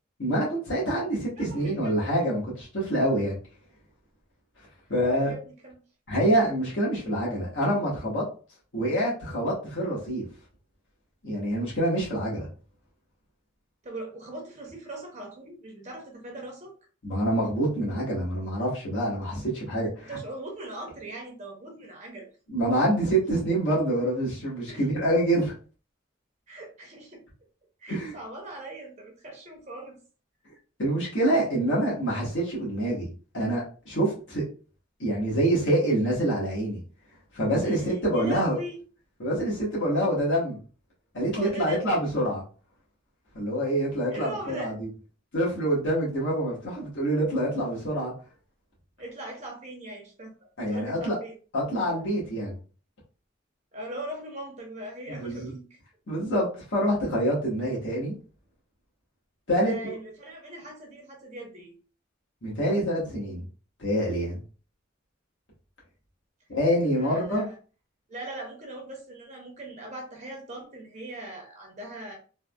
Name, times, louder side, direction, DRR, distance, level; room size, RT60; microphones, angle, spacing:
voice 1, 0.2-3.4 4.9-5.3 6.1-8.3 8.7-10.2 11.2-12.5 17.0-20.1 22.5-25.5 27.9-28.1 30.8-33.1 33.3-34.4 35.0-36.8 37.3-38.6 39.2-40.6 41.1-42.4 43.3-44.9 45.3-48.1 50.6-51.2 51.5-52.5 55.1-55.5 56.1-58.1 59.5-59.7 62.4-63.4 63.8-64.4 66.5-67.4, right 1 dB, 70° left, -5 dB, 1.2 m, -26 dB
voice 2, 1.4-1.9 5.0-5.8 13.8-16.7 20.0-22.3 24.7-24.8 26.5-27.2 27.8-30.0 37.6-38.8 41.3-41.9 44.1-44.7 49.0-50.3 50.7-51.3 53.7-55.8 59.6-61.7 66.8-67.6 68.1-72.2, right 1 dB, 40° right, 1 dB, 0.7 m, -40 dB
3.4 x 2.2 x 2.2 m, 0.38 s
head